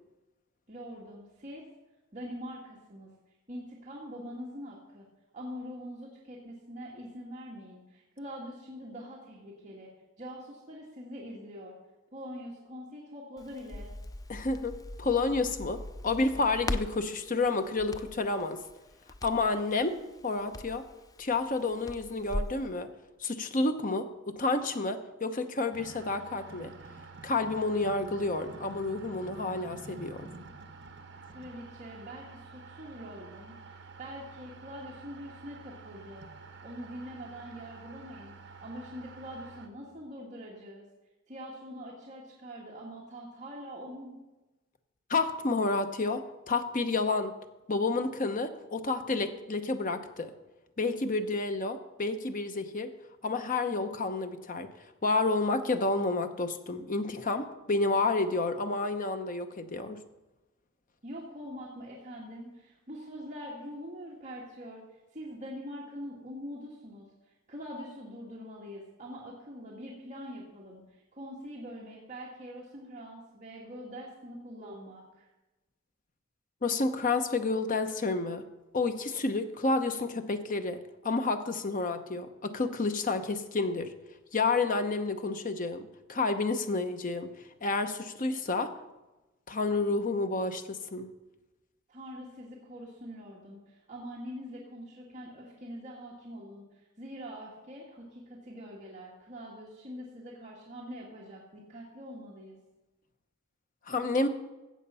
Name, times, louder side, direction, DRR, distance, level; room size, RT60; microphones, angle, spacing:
voice 1, 0.7-1.6 2.1-3.1 3.5-5.1 5.3-9.9 10.2-11.8 12.1-13.9 31.3-36.3 36.6-40.9 41.3-44.2 61.0-64.8 65.1-75.3 91.9-102.6, equal, 35° right, -4 dB, 1.9 m, -44 dB
Crackle, 13.4-22.6, left 1 dB, 20° left, 0.4 m, -40 dB
voice 2, 14.3-18.6 19.2-20.0 20.2-20.8 21.2-22.9 23.2-26.7 27.2-30.3 45.1-46.2 46.5-47.3 47.7-50.3 50.8-52.9 53.2-54.7 55.0-60.0 76.6-78.4 78.7-83.9 84.3-87.3 87.6-88.7 89.5-91.1 103.9-104.3, left 3 dB, 40° left, 8 dB, 0.9 m, -30 dB
sound 1, 25.7-39.7, right 4 dB, 60° right, 1.2 m, -49 dB
15.5 x 7.3 x 5.6 m, 1.1 s
head